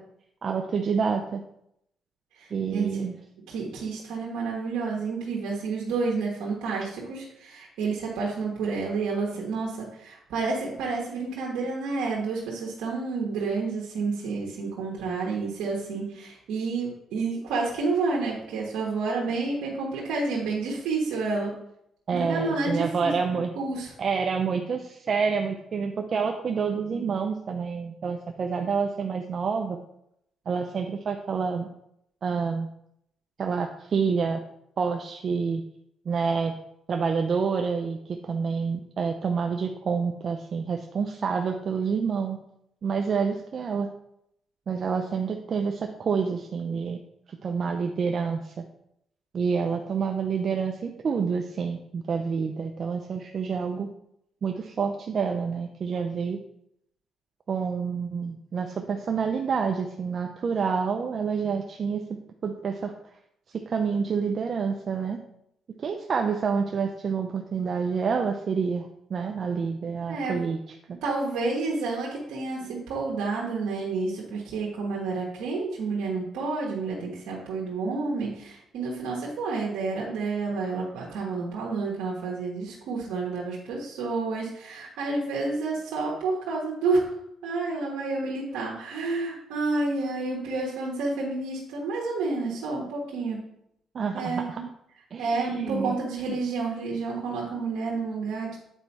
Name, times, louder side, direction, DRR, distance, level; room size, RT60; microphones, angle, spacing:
voice 1, 0.4-1.4 2.5-3.1 22.1-23.5 24.0-29.8 30.5-31.7 32.2-32.7 33.4-34.4 34.8-35.6 36.1-36.5 36.9-42.4 42.8-43.9 44.7-47.0 47.3-48.6 49.3-53.9 54.4-56.4 57.5-62.9 63.5-65.2 65.8-70.6 70.9-71.0 93.9-94.6 95.1-95.9 96.3-96.4, right 5 dB, 50° right, 3 dB, 0.6 m, -28 dB
voice 2, 2.4-3.0 3.5-21.5 22.1-23.1 23.6-23.9 70.1-70.4 71.0-93.4 94.1-94.5 95.2-98.6, right 3 dB, 85° right, -4 dB, 1.4 m, -29 dB
8.1 x 4.5 x 4.2 m, 0.76 s
cardioid pair, 90°, 0 cm